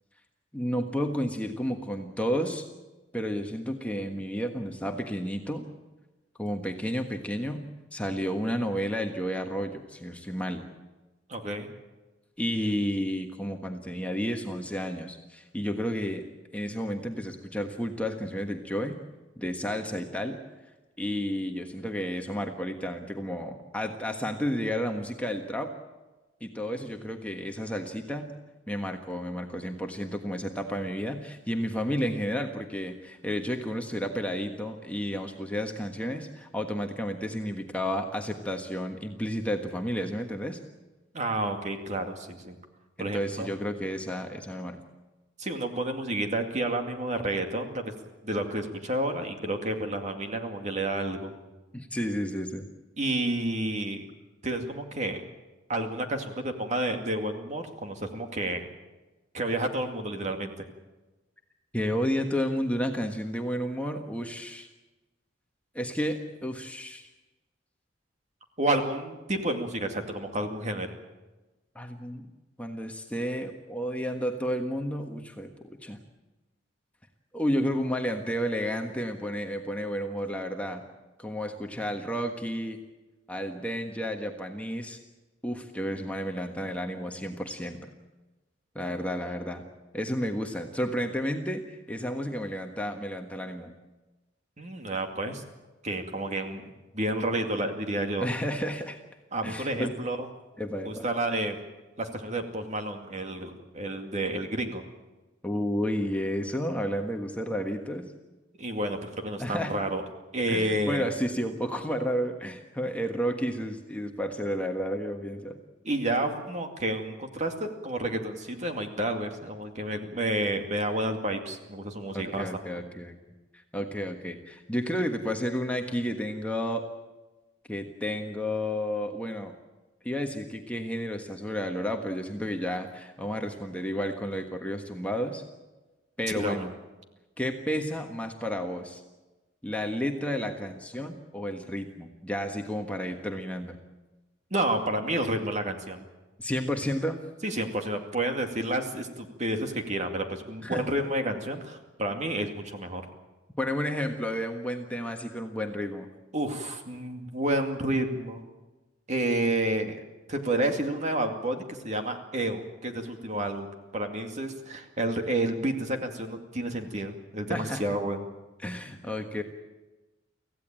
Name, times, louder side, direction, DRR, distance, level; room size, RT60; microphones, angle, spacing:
voice 1, 0.5-2.6 3.1-5.7 6.4-7.7 7.9-10.6 12.4-16.3 16.5-19.0 19.4-20.4 21.0-25.7 26.4-28.3 28.7-40.6 43.0-44.8 51.7-52.6 61.7-64.7 65.7-67.1 71.7-72.3 72.6-76.0 77.3-80.8 81.2-82.8 83.3-85.0 85.4-87.9 88.7-89.6 89.9-93.7 98.2-99.0 99.4-99.9 100.6-101.0 105.4-108.1 109.4-109.8 110.5-115.6 122.1-123.1 123.5-126.9 127.7-129.5 130.0-135.4 136.2-136.7 137.4-139.0 139.6-143.8 146.4-147.2 150.6-150.9 153.6-156.1 167.5-167.9 168.6-169.4, equal, 5° left, 3 dB, 1.4 m, -31 dB
voice 2, 11.3-11.7 41.1-42.6 43.0-43.5 45.4-47.8 48.2-51.3 53.0-54.1 54.4-55.2 55.7-58.6 59.3-60.5 68.6-70.9 94.6-95.4 95.8-98.3 99.3-100.3 100.8-101.6 102.0-104.8 108.6-110.0 110.3-111.0 115.8-122.5 136.3-136.7 144.5-146.1 147.4-153.0 156.3-158.4 159.1-160.0 160.3-168.2, right 1 dB, 35° right, 5 dB, 2.3 m, -30 dB
25.5 x 16.0 x 9.0 m, 1.2 s
head